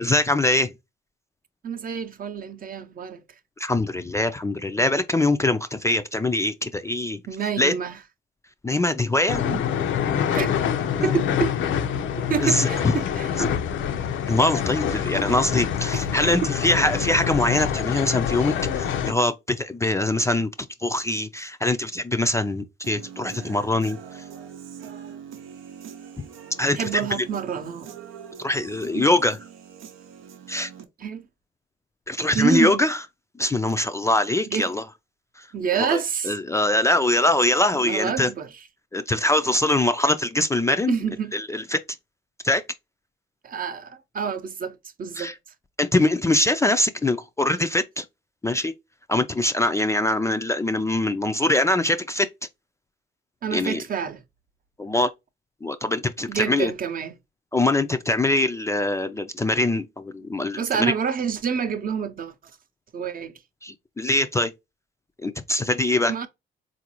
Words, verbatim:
ازيك عاملة ايه؟ انا زي الفل. انت ايه اخبارك؟ الحمد لله الحمد لله، بقالك كام يوم كده مختفية، بتعملي ايه كده ايه؟ لقيت نايمه. نايمة، دي هواية؟ إز... امال طيب، يعني انا قصدي، هل انت في ح... في حاجة معينة بتعمليها مثلا في يومك؟ اللي هو بت... ب... مثلا بتطبخي؟ هل انت بتحبي مثلا ت... تروحي تتمرني؟ هل انت بحب اروح بتحبي اتمرن اه. تروحي يوجا؟ بتروحي تعملي امم يوجا؟ بسم الله ما شاء الله عليك، جد. يلا. يس. آه، يا لهوي يا لهوي يا لهوي، يعني الله انت اكبر. انت بتحاول توصل لمرحلة الجسم المرن ال- ال- الفت بتاعك. اه آه، بالظبط بالظبط. انت م... انت مش شايفة نفسك انك اوريدي فت؟ ماشي. او انت مش، انا يعني انا من ال... من من منظوري، انا انا شايفك فت. انا فت يعني فعلا. ما طب انت بت- بتعملي جدا ايه؟ كمان. امال انت بتعملي ال- التمارين او الم- بص انا التمارين؟ بروح الجيم اجيب لهم الضغط واجي. ليه طيب؟ انت بتستفادي ايه بقى؟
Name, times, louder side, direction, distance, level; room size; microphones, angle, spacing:
voice 1, 0.0-0.7 3.6-7.2 7.6-7.7 8.6-9.4 11.0-11.1 12.4-12.9 14.3-20.5 20.8-24.2 26.6-27.0 28.4-29.4 30.5-30.7 32.1-33.0 33.4-34.8 35.4-35.5 35.8-36.0 36.2-38.3 38.9-41.0 41.3-41.8 42.4-42.6 45.2-45.3 45.8-48.0 48.4-48.7 49.1-52.3 53.5-53.8 54.8-55.1 55.6-56.7 57.5-60.9 63.6-64.5 65.2-66.1, left 2 dB, 15° left, 0.3 m, -23 dB
voice 2, 1.6-3.2 7.3-8.0 9.3-9.6 10.3-10.5 11.0-11.5 12.3-13.5 16.4-16.5 26.7-27.9 28.9-29.1 31.0-31.3 32.3-32.8 34.5-34.7 35.5-36.4 37.7-38.5 40.9-41.3 43.4-45.3 53.4-54.2 56.3-57.2 60.6-62.3 62.9-63.3 66.1-66.3, right 7 dB, 45° right, 0.6 m, -27 dB
sound 1, 9.3-19.1, left 8 dB, 75° left, 0.5 m, -26 dB
Human voice / Guitar, 22.8-30.8, right 8 dB, 85° right, 0.6 m, -43 dB
3.9 x 2.5 x 2.9 m
cardioid pair, 90°, 20 cm